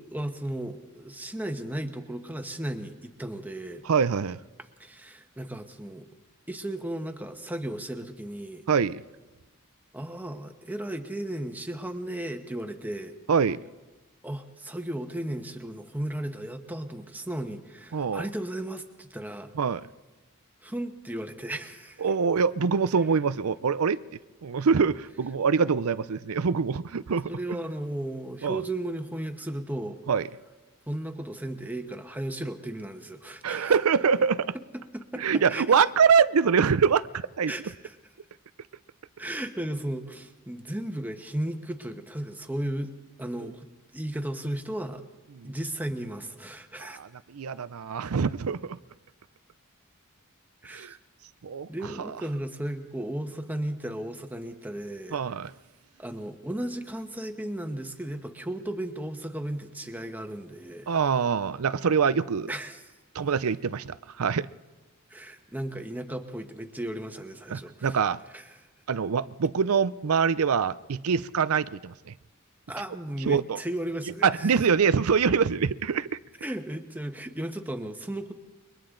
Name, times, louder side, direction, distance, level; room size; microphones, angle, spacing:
voice 1, 0.0-3.8 4.8-6.0 6.5-8.6 9.9-13.1 14.2-19.5 20.6-22.1 27.3-30.0 30.9-33.8 34.7-35.6 37.5-38.0 39.2-42.9 43.2-43.7 43.9-45.0 45.4-47.0 50.6-50.9 51.7-55.2 56.0-60.9 62.5-62.8 65.1-68.0 68.3-68.4 72.7-74.5 76.4-78.3, right 1 dB, 10° right, 1.2 m, -35 dB
voice 2, 3.8-4.4 8.7-9.0 13.3-13.6 17.9-18.3 19.6-19.9 22.0-24.0 24.4-27.3 28.4-28.6 30.1-30.3 33.4-34.5 35.2-37.5 43.4-43.5 45.4-45.5 46.8-48.8 50.7-51.0 51.4-51.7 52.0-52.2 55.1-55.5 60.9-62.5 63.1-64.5 67.5-68.2 68.9-72.1 73.2-73.6 74.2-76.1, right 6 dB, 90° right, 0.5 m, -24 dB
29.0 x 23.0 x 3.9 m
head